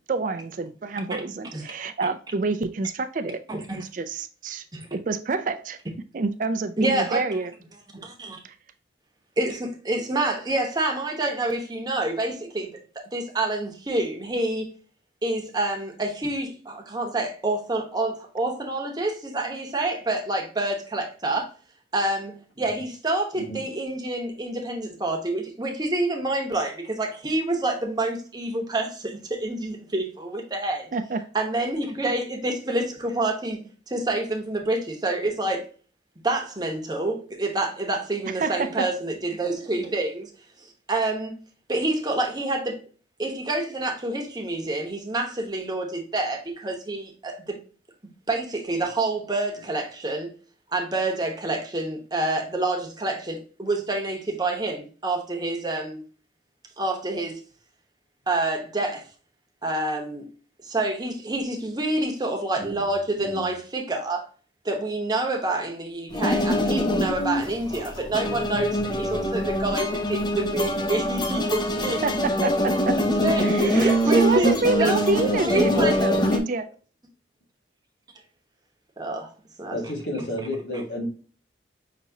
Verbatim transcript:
thorns and brambles, and uh, the way he constructed it was just, it was perfect in terms of being yeah, a barrier. I, it's it's mad. Yeah, Sam, I don't know if you know, basically, this Alan Hume, he is um, a huge, I can't say orthon, ornithologist, is that how you say it? But like bird collector. Um, yeah, he started the Indian Independence Party, which which is even mind-blowing, because like he was like the most evil person to Indian people with the head, and then he created this political party to save them from the British. So it's like, that's mental, if that if that's even the same person that did those two things. Um, but he's got like, he had the, if you go to the Natural History Museum, he's massively lauded there because he, uh, the basically the whole bird collection and bird egg collection, uh, the largest collection, was donated by him after his um, after his uh, death. Um, so he's he's this really sort of like larger than life figure that we know about in the U K and people know about in India, but no one knows that he's also the guy who did the really, really evil thing. He wasn't really seen as evil in India. Oh, I was just going to say, they, they, and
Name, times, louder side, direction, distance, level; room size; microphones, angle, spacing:
voice 1, 0.1-3.4 3.7-4.6 4.9-5.8 6.1-7.5 8.4-8.5 30.9-31.2 38.4-38.8 72.0-73.0 73.4-76.7, right 3 dB, 45° right, 0.4 m, -27 dB
voice 2, 3.5-3.8 4.7-4.9 6.8-7.2 7.9-8.4 9.4-14.7 15.2-21.5 21.9-30.9 31.3-35.7 36.2-40.3 40.6-41.4 41.7-42.8 43.2-47.6 48.3-50.3 50.7-56.0 56.8-57.4 58.3-59.1 59.6-60.3 60.6-64.3 64.6-72.2 73.2-75.0 75.4-76.2 79.0-79.3 79.6-79.9 80.7-80.8, right 2 dB, 20° right, 0.9 m, -27 dB
sound 1, 66.1-76.4, equal, 25° left, 0.5 m, -24 dB
voice 3, 75.7-76.2 79.7-81.1, left 1 dB, 75° left, 1.6 m, -30 dB
5.8 x 2.9 x 2.6 m
head